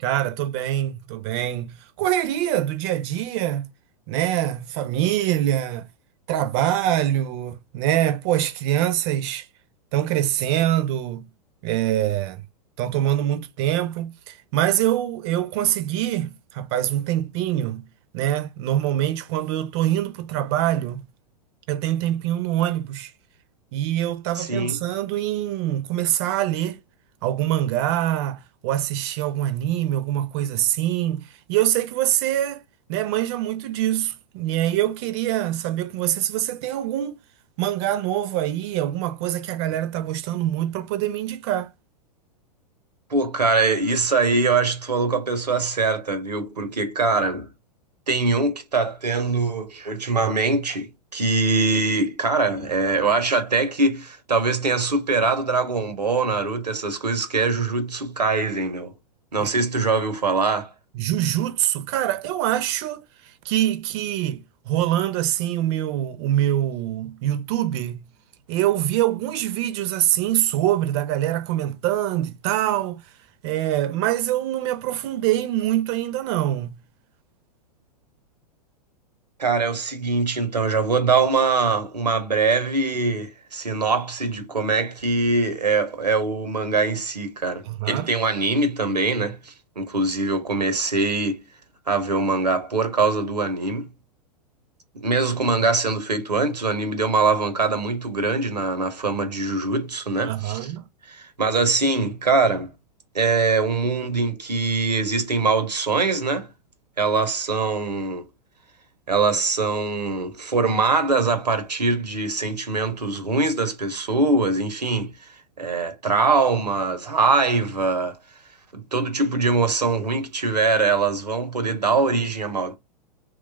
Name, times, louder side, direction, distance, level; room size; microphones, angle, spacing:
voice 1, 0.0-3.7 4.1-5.8 6.3-9.5 9.9-11.3 11.6-12.4 12.8-17.9 18.1-21.0 21.7-23.1 23.7-26.8 27.2-32.6 32.9-37.2 37.6-41.7 59.4-59.5 60.9-68.0 68.5-73.1 73.4-76.8 87.6-88.1 100.2-100.9, right 12 dB, 40° right, 0.6 m, -24 dB
voice 2, 24.3-24.8 43.1-47.5 48.1-58.9 59.3-60.7 79.4-91.4 91.9-93.9 94.9-100.7 101.1-102.7 103.1-106.5 107.0-108.3 109.1-115.3 115.6-118.2 118.7-122.8, right 4 dB, 85° right, 0.8 m, -23 dB
3.0 x 2.3 x 3.2 m
figure-of-eight pair, 100°, 20 cm